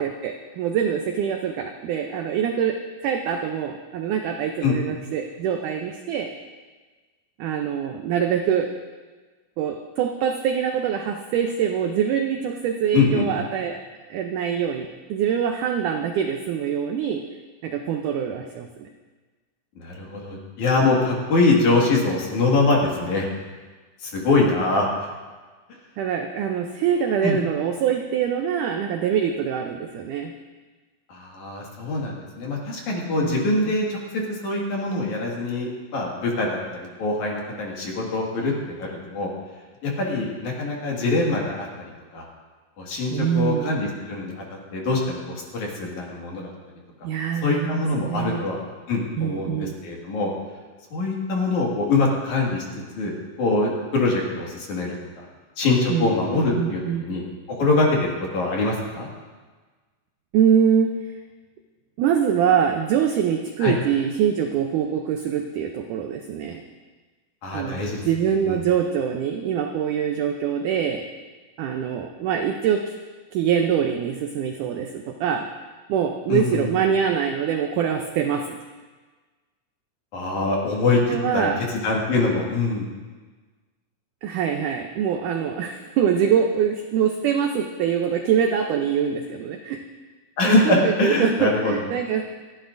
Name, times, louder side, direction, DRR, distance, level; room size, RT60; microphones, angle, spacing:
voice 1, 0.0-6.3 7.4-8.7 9.6-13.8 14.1-17.2 17.6-18.9 26.0-30.3 33.2-33.7 43.1-43.8 47.0-48.5 49.2-49.8 55.9-57.0 60.3-60.9 62.0-66.6 67.5-71.0 71.6-72.9 73.3-75.5 75.9-78.6 81.1-81.6 84.2-89.8 90.4-92.2, right 8 dB, 85° right, 4 dB, 1.8 m, -24 dB
voice 2, 12.9-13.3 19.8-23.3 24.0-25.1 27.2-27.4 31.1-34.0 34.3-39.3 39.8-42.3 42.8-44.4 44.7-46.5 47.4-48.6 48.9-50.3 50.9-52.6 53.0-53.1 53.4-55.3 55.6-57.2 57.6-59.1 63.6-63.8 67.4-68.1 68.5-68.6 76.3-76.6 80.1-82.8 90.4-91.7, left 3 dB, 55° left, -2 dB, 3.1 m, -23 dB
28.5 x 10.5 x 2.6 m, 1.4 s
omnidirectional pair, 4.4 m